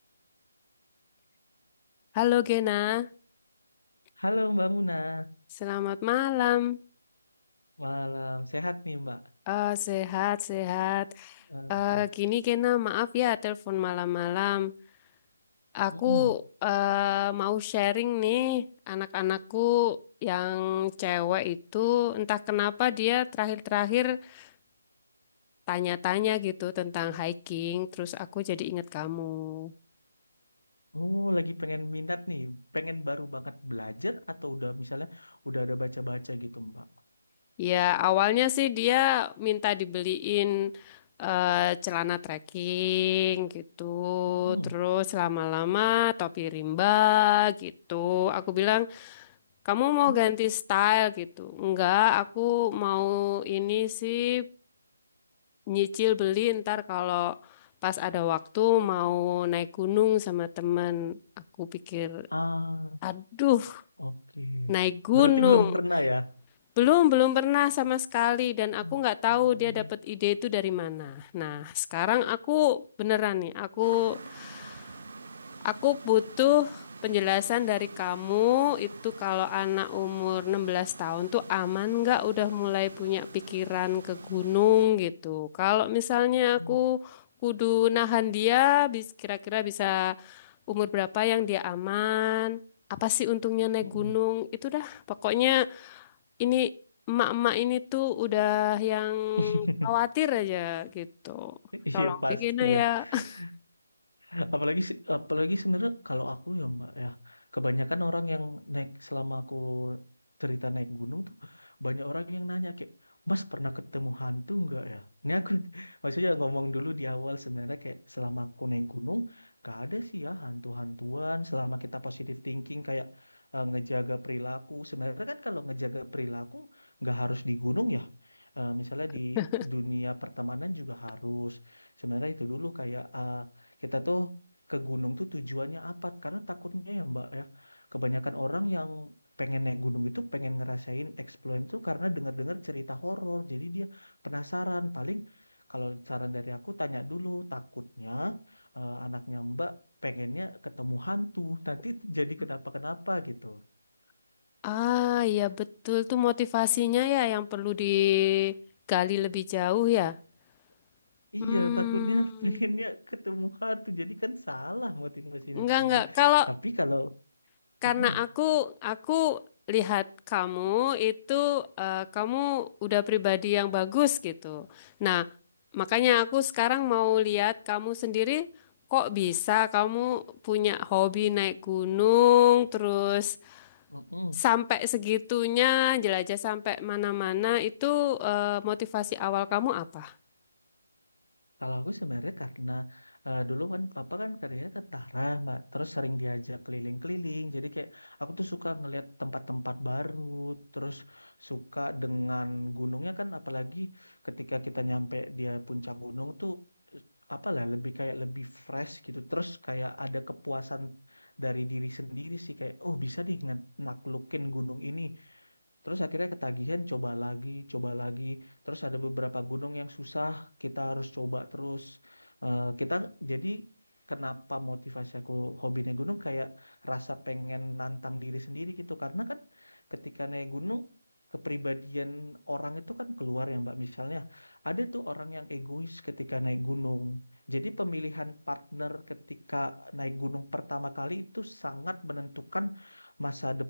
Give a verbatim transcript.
Halo Gena, Halo Mbak Muna, selamat malam. malam sehat nih Mbak. Eh, sehat-sehat. Eh, Wah, gini Gena, maaf ya telepon malam-malam. Aku mm-mm. eh, mau sharing nih, anak-anakku yang cewek itu entah kenapa dia terakhir-terakhir tanya-tanya gitu tentang hiking, terus aku jadi inget kamu. Oh lagi pengen minat nih, pengen baru banget belajar atau udah misalnya udah ada baca-baca gitu Mbak? Ya, awalnya sih dia minta dibeliin eh, celana trekking gitu. Mm-mm. Terus lama-lama topi rimba gitu. Aku bilang, kamu mau ganti style gitu. Enggak, aku mau ini sih nyicil beli ntar kalau pas ada waktu mau naik gunung sama temen. Aku pikir, Ah, aduh, oke. naik Berarti belum gunung. pernah ya? Belum, belum pernah sama sekali dan aku nggak tahu dia dapat ide itu dari mana. Nah, sekarang aku beneran nih, aku aku butuh penjelasan dari kamu itu kalau anak umur enam belas tahun tuh aman nggak udah mulai punya pikiran ke gunung gitu. Kalau misalnya aku kudu nahan dia, bis- kira-kira bisa umur berapa yang dia aman? Apa sih untungnya naik Mm-mm. gunung? Itu dah, pokoknya ini emak-emak ini tuh udah yang khawatir aja gitu. Iya Tolong bikin pasti ya. lah. Apalagi se- apalagi sebenarnya kalau aku ya Mbak ya, kebanyakan orang yang naik selama aku cerita naik gunung tuh banyak orang yang nanya kayak, Mas pernah ketemu hantu nggak ya? Ini aku maksudnya ngomong dulu di awal sebenarnya kayak selama aku naik gunung gak ada sih ya hantu-hantuan selama kita positive thinking kayak eh, ngejaga perilaku. Sebenarnya kan kalau ngejaga perilaku nggak harus di gunung ya. Eh, misalnya di dunia pertemanan juga harus. Sebenarnya itu dulu kayak eh, kita tuh ke gunung tuh tujuannya apa? Karena takutnya ya Mbak ya, kebanyakan orang yang pengen naik gunung itu pengen ngerasain explore itu karena dengar-dengar cerita horor. Jadi dia penasaran. Paling kalau saran dari aku tanya dulu, takutnya eh, anaknya Mbak pengennya ketemu hantu, nanti jadi kenapa-kenapa gitu. Ah, iya betul tuh motivasinya ya yang perlu digali lebih jauh ya. Iya, takutnya Hmm, pengennya ketemu hantu, jadi kan salah motivasinya enggak enggak. sebenarnya. Kalau Tapi kalau karena mm, aku aku lihat kamu itu eh, kamu udah pribadi yang bagus gitu. Nah, makanya aku sekarang mau lihat kamu sendiri kok bisa kamu punya hobi naik gunung terus mm-mm. sampai segitunya jelajah sampai mana-mana itu eh, motivasi awal kamu apa? Kalau aku sebenarnya karena eh, dulu kan papa kan kerjanya tentara, Mbak. Terus sering diajak keliling-keliling. Jadi kayak aku tuh suka ngeliat tempat-tempat baru, terus suka dengan gunungnya kan apalagi ketika kita nyampe dia puncak gunung tuh apalah lebih kayak lebih fresh gitu. Terus kayak ada kepuasan dari diri sendiri sih kayak oh bisa nih naklukin gunung ini. Terus akhirnya ketagihan coba lagi, coba lagi. Terus ada beberapa gunung yang susah, kita harus coba terus. Eh, kita jadi kenapa motivasi aku hobi naik gunung kayak rasa pengen nantang diri sendiri gitu karena kan ketika naik gunung kepribadian orang itu kan keluar ya Mbak misalnya ada tuh orang yang egois ketika naik gunung. Jadi pemilihan partner ketika naik gunung pertama kali itu sangat menentukan masa depan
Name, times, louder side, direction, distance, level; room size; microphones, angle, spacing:
voice 1, 2.1-3.1 5.6-6.8 9.5-11.4 11.7-14.7 15.7-24.5 25.7-29.7 37.6-49.3 49.7-54.5 55.7-57.4 57.8-61.2 61.6-62.3 63.0-63.8 64.7-65.8 66.8-74.8 75.6-92.6 92.9-96.1 96.4-96.7 97.1-101.5 101.9-103.2 129.4-129.7 154.6-158.6 158.9-160.2 161.5-162.6 165.5-166.5 167.8-169.4 169.7-175.3 175.7-178.5 178.9-183.7 184.4-190.1, left 14 dB, 20° left, 0.3 m, -27 dB
voice 2, 4.2-5.3 7.8-9.2 11.5-12.0 15.9-16.3 30.9-36.8 44.4-44.7 50.1-50.2 62.3-63.0 64.0-64.8 65.1-66.3 68.8-69.0 69.3-69.9 86.6-86.8 93.8-94.1 99.4-99.9 101.7-103.5 104.3-110.0 110.4-112.9 113.3-134.3 134.7-139.1 139.4-145.2 145.7-149.8 150.0-153.6 161.3-167.1 167.8-168.2 183.9-184.4 191.6-206.6 206.9-207.0 207.3-215.4 215.8-223.6 224.1-230.9 231.3-237.2 237.5-243.6, left 1 dB, 75° left, 0.8 m, -33 dB
sound 1, 73.8-84.9, right 3 dB, 50° right, 0.8 m, -46 dB
8.1 x 5.6 x 7.4 m
figure-of-eight pair, 150°, 0 cm